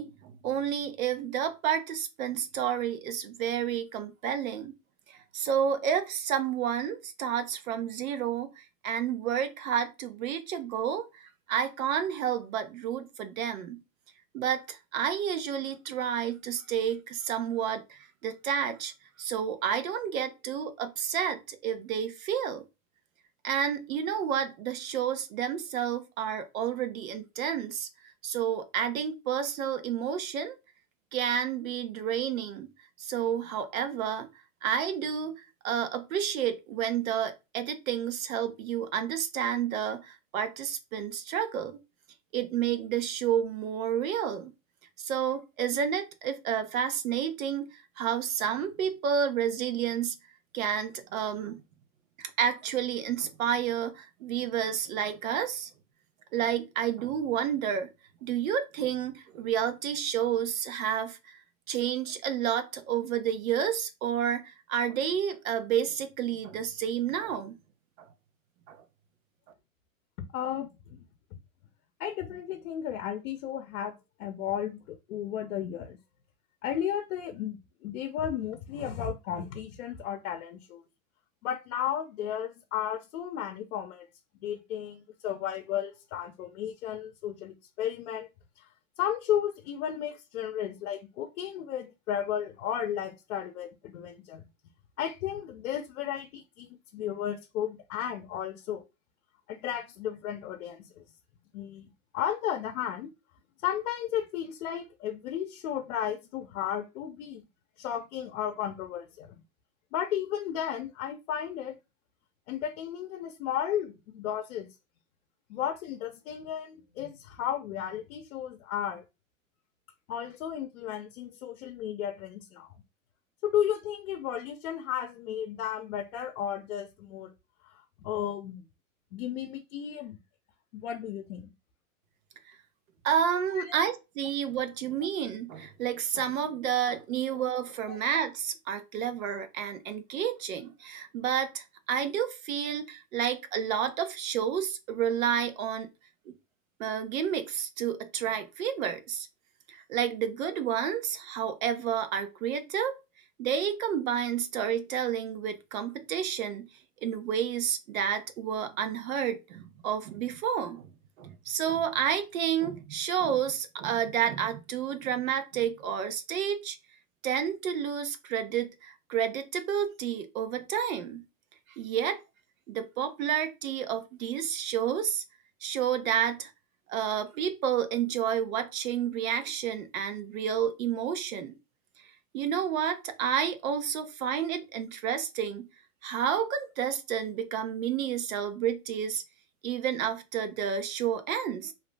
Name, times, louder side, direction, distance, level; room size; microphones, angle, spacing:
voice 1, 0.0-4.7 5.1-13.8 14.3-18.9 19.2-22.6 23.4-30.6 31.1-32.7 33.0-34.3 34.6-41.8 42.3-44.5 45.0-50.1 50.5-51.6 52.2-55.7 56.3-57.9 58.2-61.4 61.7-67.5 68.7-68.8 132.5-132.6 133.0-145.9 146.3-146.4 146.8-149.3 149.7-153.0 153.4-156.7 157.0-160.9 161.2-166.8 167.2-171.2 171.8-172.2 172.7-175.2 175.6-176.5 176.9-181.6 182.3-185.7 186.0-189.2 189.6-191.7, right 9 dB, 75° right, 0.7 m, -30 dB
voice 2, 70.3-71.0 72.0-76.0 76.6-80.8 81.4-84.1 84.4-88.3 88.6-88.7 89.0-94.4 95.0-98.8 99.5-101.0 101.5-103.1 103.6-107.5 107.8-109.3 109.9-111.7 112.5-114.7 115.5-119.0 120.1-122.7 123.4-127.3 127.6-128.6 129.1-130.2 130.7-131.5 133.6-133.8 137.9-138.0, left 10 dB, 65° left, 0.7 m, -34 dB
2.6 x 2.0 x 3.2 m
supercardioid pair, 140°, 42 cm